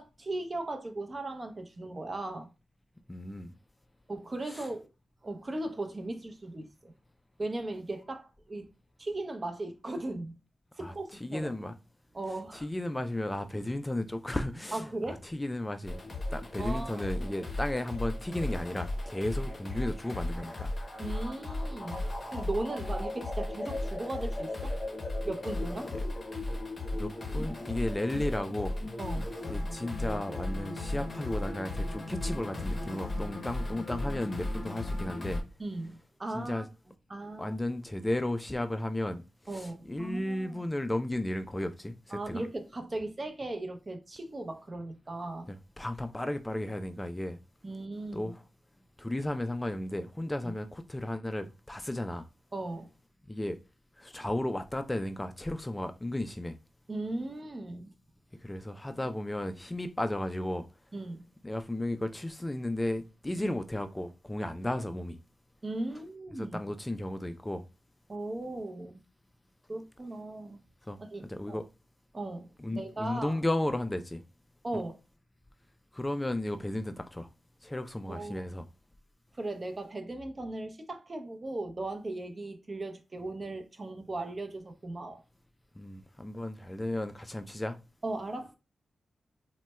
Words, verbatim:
튀겨가지고 사람한테 주는 거야. 음. 어, 그래서, 어, 그래서 더 재밌을 수도 있어. 왜냐면 이게 딱 이 튀기는 맛이 있거든. 아, 튀기는 맛? 어. 튀기는 맛이면 아 배드민턴은 조금 아 그래? 아, 튀기는 맛이 딱 배드민턴은 아. 이게 땅에 한번 튀기는 게 아니라 계속 공중에서 주고받는 거니까. 음. 너는 막 이렇게 진짜 계속 주고받을 수 있어? 몇 분 동안? 몇 분? 이게 랠리라고 어. 이게 진짜 완전 시합하기보다는 그냥 좀 캐치볼 같은 느낌으로 똥땅 똥땅 하면 몇 분도 할 수 있긴 한데 음. 아. 진짜 아. 완전 제대로 시합을 하면 어. 일 분을 넘기는 일은 거의 없지. 세트가. 아, 이렇게 갑자기 세게 이렇게 치고 막 그러니까 팡팡 빠르게 빠르게 해야 되니까 이게 음. 또 둘이서 하면 상관이 없는데 혼자서 하면 코트를 하나를 다 쓰잖아. 어. 이게 좌우로 왔다 갔다 해야 되니까 체력 소모가 은근히 심해. 음. 그래서 하다 보면 힘이 빠져가지고 음. 내가 분명히 이걸 칠 수는 있는데 뛰지를 못해갖고 공이 안 닿아서 몸이 음. 그래서 딱 놓친 경우도 있고. 오, 그렇구나. 그래서 아니, 진짜 이거 어, 운, 내가... 운동경으로 한다 했지. 어. 어. 그러면 이거 배드민턴 딱 좋아. 체력 소모가 어. 심해서. 그래, 내가 배드민턴을 시작해보고 너한테 얘기 들려줄게. 오늘 정보 알려줘서 고마워. 음, 한번 잘 되면 같이 한번 치자. 어, 알았어.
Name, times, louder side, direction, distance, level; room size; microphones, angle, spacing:
voice 1, 0.0-2.5 4.1-4.9 5.2-6.9 7.4-8.7 9.0-10.4 10.8-11.5 12.1-12.7 14.7-15.2 16.6-17.1 21.0-22.0 22.3-24.8 25.2-25.9 29.0-29.3 35.6-36.7 37.1-37.6 39.5-40.6 42.1-45.5 47.6-48.3 52.5-52.9 56.9-57.9 60.9-61.3 63.4-63.5 65.6-66.6 68.1-69.0 69.7-70.6 71.0-71.6 72.1-73.4 74.6-75.0 78.1-78.4 79.3-85.2 88.0-88.5, right 2 dB, 35° right, 0.6 m, -37 dB
voice 2, 3.1-3.5 4.5-4.7 10.8-10.9 11.2-11.7 12.5-16.0 16.3-20.7 26.9-28.8 29.5-35.4 36.3-36.7 37.4-42.4 45.5-47.4 48.1-48.4 49.0-52.3 53.3-53.6 54.0-56.6 58.4-60.7 61.4-65.2 66.4-67.7 70.9-71.7 72.6-74.2 74.7-74.8 75.9-77.3 77.6-78.7 85.8-87.8, left 1 dB, 15° left, 0.3 m, -34 dB
sound 1, 15.8-35.4, left 1 dB, 35° left, 0.8 m, -35 dB
3.9 x 2.1 x 2.2 m
cardioid pair, 55°, 0 cm